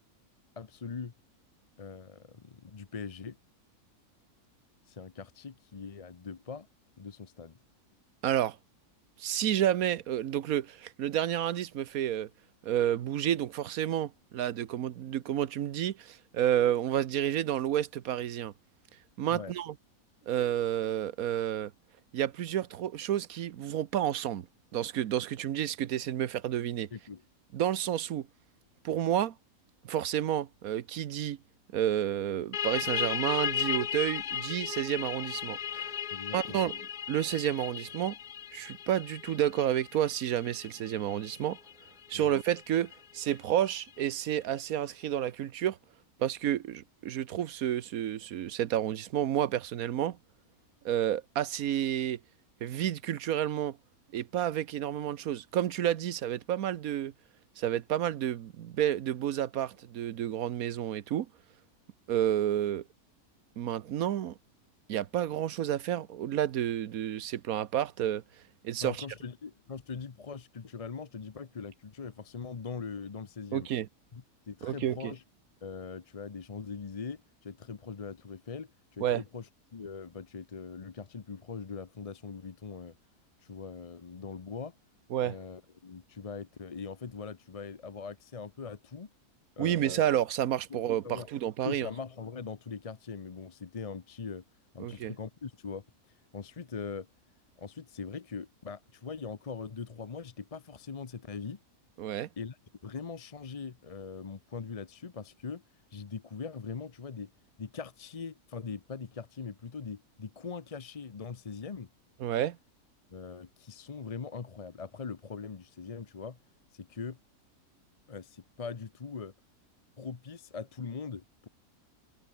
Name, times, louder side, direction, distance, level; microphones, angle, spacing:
voice 1, 0.6-1.1 1.8-3.4 4.9-6.7 7.0-7.6 19.3-19.5 26.9-27.2 36.1-36.7 42.1-42.3 68.8-73.7 74.1-75.2 75.6-83.0 83.4-84.7 85.2-89.1 89.6-90.0 90.7-91.3 91.6-94.4 94.7-97.1 97.6-101.6 102.4-105.6 105.9-107.3 107.6-111.9 113.1-116.4 116.7-117.2 118.1-119.3 120.0-121.5, left 5 dB, 35° left, 0.6 m, -41 dB
voice 2, 8.2-8.6 9.2-12.3 12.6-18.5 19.2-19.7 20.3-21.7 22.1-24.5 24.7-26.9 27.5-28.3 28.8-29.3 29.8-31.4 31.7-35.9 36.3-38.2 38.5-41.6 42.1-45.8 46.2-50.2 50.8-52.2 52.6-53.8 54.1-57.1 57.6-61.3 62.1-62.8 63.6-64.4 64.9-68.2 68.6-69.0 73.5-73.9 74.6-75.1 79.0-79.2 85.1-85.3 89.6-91.9 94.8-95.1 102.0-102.3 112.2-112.6, right 11 dB, 70° right, 1.3 m, -30 dB
sound 1, 32.5-43.9, left 9 dB, 90° left, 0.4 m, -36 dB
omnidirectional pair, 1.6 m